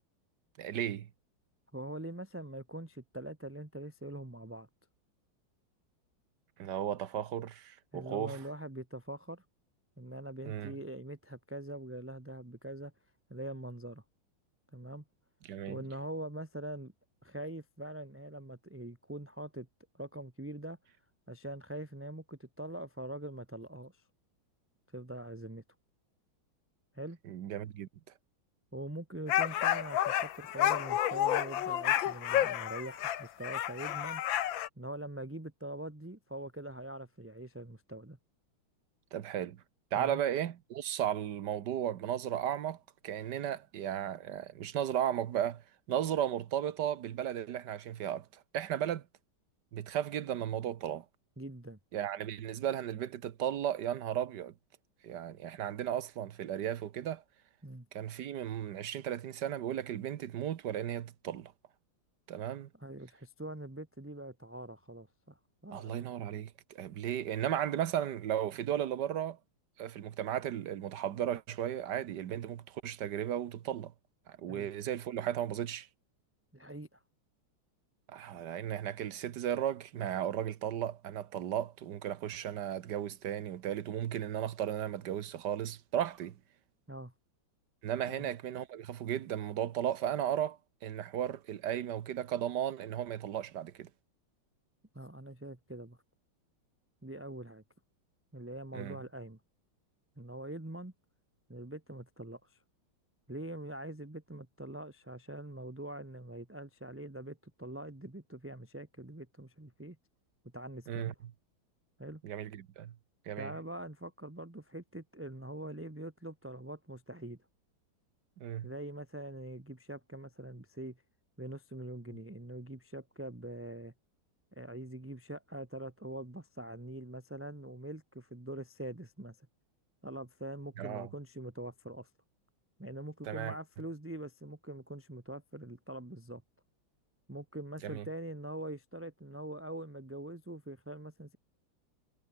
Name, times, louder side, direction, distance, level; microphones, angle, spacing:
voice 1, 0.6-1.1 6.6-8.4 10.4-10.7 15.4-15.8 27.3-27.9 39.1-39.6 39.9-49.0 49.7-51.0 51.9-54.5 55.0-57.2 57.9-61.5 62.3-62.7 65.7-69.4 69.8-73.9 74.3-75.9 78.1-86.4 87.8-93.9 98.7-99.0 110.9-111.1 112.2-112.9 113.3-113.5 118.4-118.7 122.1-122.2 130.8-131.1 133.2-133.5 137.8-138.0, right 10 dB, 60° right, 1.5 m, -35 dB
voice 2, 1.7-4.7 7.9-9.4 10.0-12.9 13.3-14.0 14.7-15.0 15.7-16.9 17.2-19.7 19.9-20.8 21.3-24.0 24.9-25.6 26.9-27.2 28.7-34.2 34.8-38.2 40.0-40.2 51.4-51.8 57.6-57.9 62.7-66.1 74.5-74.7 76.5-77.0 86.9-87.1 88.1-88.3 94.9-96.0 97.0-97.6 98.3-99.4 100.2-100.9 101.5-102.6 103.3-110.0 110.5-111.1 112.0-112.2 113.4-117.4 118.6-121.0 121.4-123.9 124.6-129.4 130.0-132.1 132.8-136.4 137.3-141.4, right 1 dB, 10° right, 1.0 m, -43 dB
sound 1, 29.3-34.7, left 11 dB, 70° left, 1.7 m, -30 dB
omnidirectional pair, 2.3 m